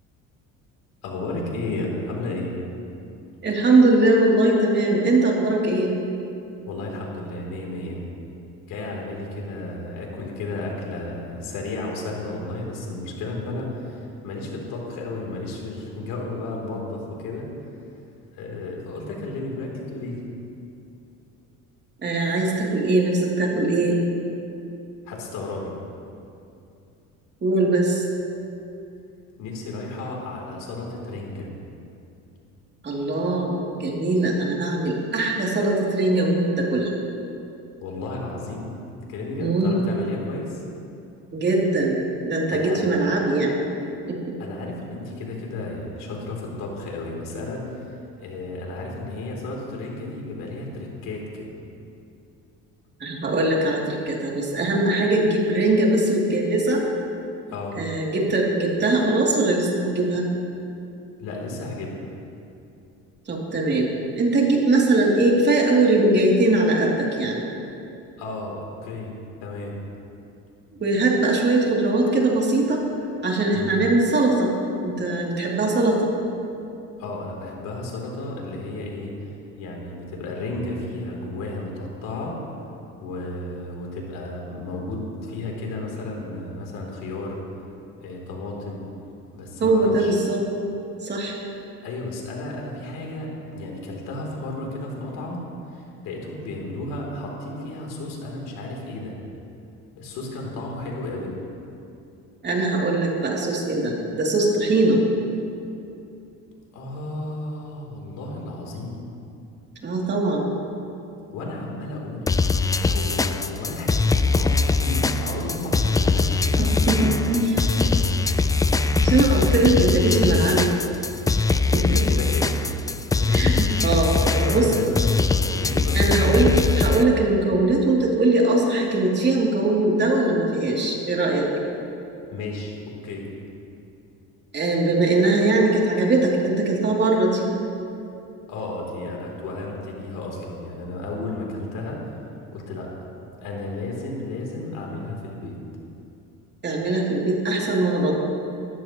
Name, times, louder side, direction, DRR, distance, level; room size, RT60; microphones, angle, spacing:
voice 1, 1.0-2.5 6.7-8.0 8.7-17.5 18.3-20.2 25.0-25.7 29.4-31.5 37.8-38.7 39.1-40.6 42.5-42.8 44.4-47.9 48.2-51.4 57.5-57.8 61.2-62.0 68.2-69.1 69.4-69.7 73.5-73.7 77.0-82.3 83.0-87.4 88.0-88.9 89.3-90.1 91.8-95.4 95.7-99.2 100.0-101.4 106.7-109.0 111.3-112.3 112.9-118.0 121.9-122.5 122.8-125.1 125.5-126.0 132.3-133.3 138.5-142.0 142.5-142.9 143.4-145.6, left 2 dB, 75° left, -1 dB, 3.4 m, -33 dB
voice 2, 3.4-6.0 22.0-24.0 27.4-28.0 32.8-36.9 39.4-39.8 41.3-43.6 44.1-44.3 53.0-56.8 57.7-60.3 63.3-63.9 64.2-67.4 70.8-72.8 73.2-74.5 74.8-76.1 89.6-90.4 91.0-91.4 102.4-105.0 109.8-110.5 116.6-117.4 119.0-120.7 121.7-122.0 123.3-124.1 124.5-124.7 125.9-131.5 134.5-137.5 146.6-148.1, right 2 dB, 30° right, -2 dB, 2.9 m, -21 dB
sound 1, 112.3-127.0, left 3 dB, 10° left, 0.3 m, -21 dB
21.0 x 15.0 x 3.1 m, 2.6 s
cardioid pair, 110°, 33 cm